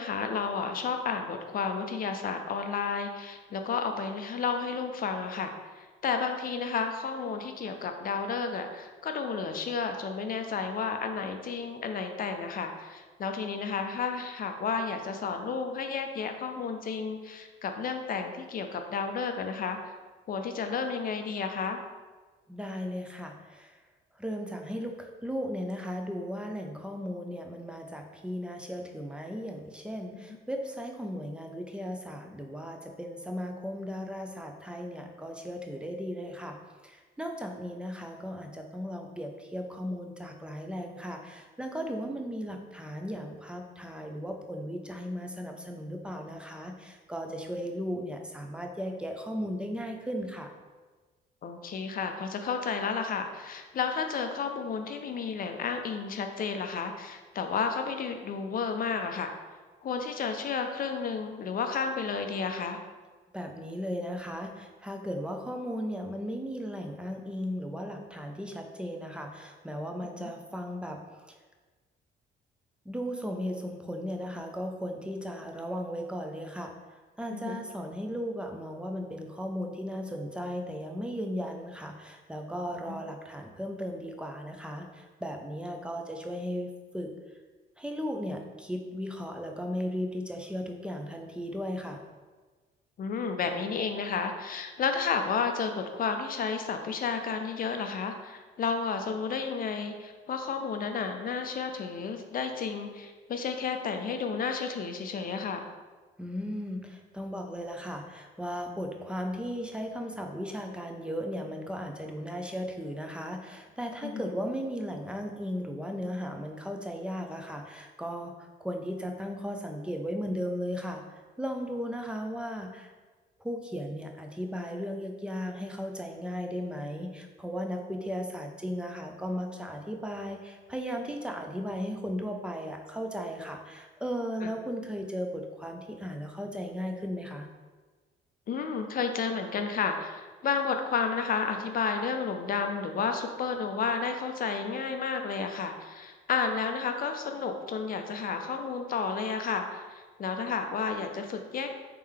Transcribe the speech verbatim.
คะเราอ่ะชอบอ่านบทความวิทยาศาสตร์ออนไลน์แล้วก็เอาไปเล่าให้ลูกฟังอะค่ะแต่บางทีนะคะข้อมูลที่เกี่ยวกับดาวฤกษ์อะก็ดูเหลือเชื่อจนไม่แน่ใจว่าอันไหนจริงอันไหนแต่งอะค่ะแล้วทีนี้นะคะถ้าหากว่าอยากจะสอนลูกให้แยกแยะข้อมูลจริงกับเรื่องแต่งที่เกี่ยวกับดาวฤกษ์อะนะคะควรที่จะเริ่มยังไงดีอะคะได้เลยค่ะเริ่มจากให้ลูกลูกเนี่ยนะคะดูว่าแหล่งข้อมูลเนี่ยมันมาจากที่น่าเชื่อถือไหมอย่างเช่นเว็บไซต์ของหน่วยงานวิทยาศาสตร์หรือว่าจะเป็นสมาคมดาราศาสตร์ไทยเนี่ยก็เชื่อถือได้ดีเลยค่ะนอกจากนี้นะคะก็อาจจะต้องลองเปรียบเทียบข้อมูลจากหลายแหล่งค่ะแล้วก็ดูว่ามันมีหลักฐานอย่างภาพถ่ายหรือว่าผลวิจัยมาสนับสนุนหรือเปล่านะคะก็จะช่วยให้ลูกเนี่ยสามารถแยกแยะข้อมูลได้ง่ายขึ้นค่ะ โอเคค่ะพอจะเข้าใจแล้วล่ะค่ะแล้วถ้าเจอข้อมูลที่ไม่มีแหล่งอ้างอิงชัดเจนล่ะคะแต่ว่าก็ไม่ได้ดูเวอร์มากอะค่ะควรที่จะเชื่อครึ่งหนึ่งหรือว่าข้ามไปเลยดีอะคะแบบนี้เลยนะคะ ถ้าเกิดว่าข้อมูลเนี่ยมันไม่มีแหล่งอ้างอิงหรือว่าหลักฐานที่ชัดเจนนะคะแม้ว่ามันจะฟังแบบดูสมเหตุสมผลเนี่ยนะคะก็ควรที่จะระวังไว้ก่อนเลยค่ะอาจจะอือฮึสอนให้ลูกอะมองว่ามันเป็นข้อมูลที่น่าสนใจแต่ยังไม่ยืนยันค่ะแล้วก็รอหลักฐานเพิ่มเติมดีกว่านะคะแบบนี้ก็จะช่วยให้ฝึกให้ลูกเนี่ยคิดวิเคราะห์แล้วก็ไม่รีบที่จะเชื่อทุกอย่างทันทีด้วยค่ะ อืมแบบนี้นี่เองนะคะแล้วถ้าหากว่าเจอบทความที่ใช้ศัพท์วิชาการเยอะๆล่ะคะเราอะจะรู้ได้ยังไงว่าข้อมูลนั้นน่ะน่าเชื่อถือได้จริงไม่ใช่แค่แต่งให้ดูน่าเชื่อถือเฉยๆอะค่ะอืมต้องบอกเลยล่ะค่ะว่าบทความที่ใช้คำศัพท์วิชาการเยอะเนี่ยมันก็อาจจะดูน่าเชื่อถือนะคะแต่ถ้าเกิดว่าไม่มีแหล่งอ้างอิงหรือว่าเนื้อหามันเข้าใจยากอะค่ะก็ควรที่จะตั้งข้อสังเกตไว้เหมือนเดิมเลยค่ะลองดูนะคะว่าผู้เขียนเนี่ยอธิบายเรื่องยากๆให้เข้าใจง่ายได้ไหมเพราะว่านักวิทยาศาสตร์จริงอะค่ะก็มักจะอธิบายพยายามที่จะอธิบายให้คนทั่วไปอะเข้าใจค่ะ เออแล้วคุณเคยเจอบทความที่อ่านแล้วเข้าใจง่ายขึ้นไหมคะอืมเคยเจอเหมือนกันค่ะบางบทความนะคะอธิบายเรื่องหลุมดำหรือว่าซูเปอร์โนวาได้เข้าใจง่ายมากเลยอะค่ะอ่านแล้วนะคะก็สนุกจนอยากจะหาข้อมูลต่อเลยอะค่ะแล้วถ้าหากว่าอยากจะฝึกแยก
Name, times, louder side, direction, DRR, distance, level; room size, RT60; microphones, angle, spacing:
voice 1, 0.0-19.8 20.3-21.8 30.1-30.2 51.4-59.3 59.8-62.8 70.2-70.3 77.3-77.6 82.7-83.0 93.0-105.6 114.0-114.3 134.4-134.5 138.5-151.7, left 5 dB, 45° left, 6 dB, 0.5 m, -32 dB
voice 2, 22.5-23.8 24.1-50.5 63.3-71.3 72.9-76.7 77.2-87.1 87.8-92.0 106.2-122.9 123.4-137.5, equal, 5° right, 3 dB, 0.5 m, -36 dB
3.3 x 3.2 x 3.6 m, 1.3 s
cardioid pair, 90°, 20 cm